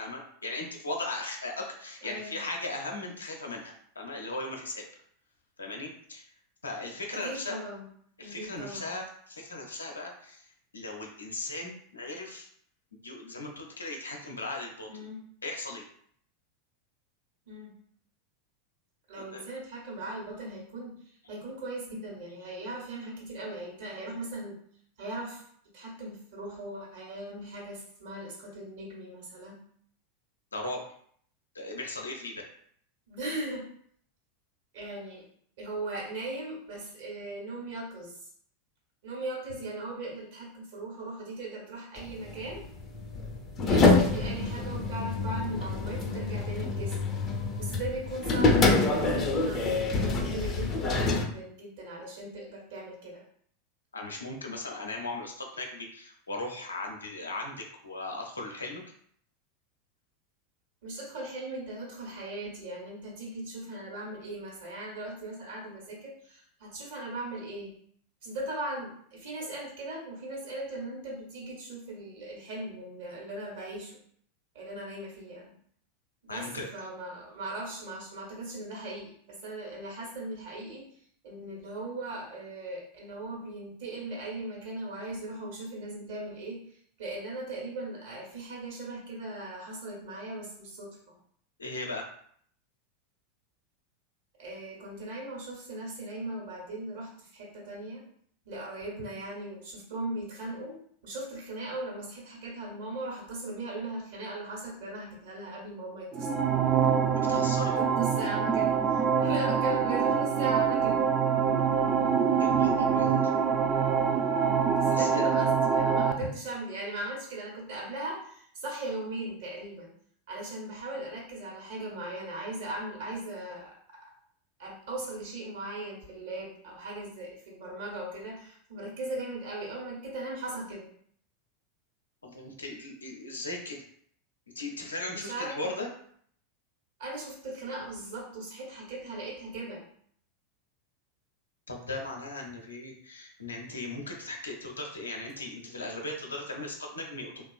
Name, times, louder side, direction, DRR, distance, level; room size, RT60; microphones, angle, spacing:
voice 1, 0.0-4.8 5.6-6.2 6.6-7.6 8.2-10.4 10.7-12.5 12.9-15.0 15.4-15.8 19.2-19.4 30.5-30.8 31.5-32.4 53.9-58.8 76.3-76.7 91.6-92.0 107.1-107.8 112.4-113.1 114.9-115.2 116.2-116.3 132.2-133.8 134.5-135.9 141.7-147.4, left 2 dB, 85° left, 1 dB, 0.5 m, -37 dB
voice 2, 2.0-2.4 7.1-7.9 8.2-8.9 14.9-15.2 17.5-17.7 19.1-20.9 21.3-24.6 25.0-25.4 25.7-29.6 33.1-33.7 34.7-35.2 35.6-38.3 39.0-42.6 43.6-47.2 47.6-53.2 60.8-67.7 68.2-74.0 74.5-75.5 76.2-80.9 81.2-86.6 87.0-91.1 94.4-98.0 98.4-100.8 101.0-106.6 107.8-111.0 114.8-119.9 120.3-123.8 124.0-124.1 124.6-130.9 135.1-135.8 137.0-139.8, right 2 dB, 60° right, -2 dB, 1.0 m, -38 dB
sound 1, 42.0-51.3, left 3 dB, 30° left, 0.5 m, -26 dB
sound 2, 106.1-116.1, right 6 dB, 25° right, 0.4 m, -25 dB
3.0 x 2.3 x 2.4 m, 0.62 s
figure-of-eight pair, 85°, 0 cm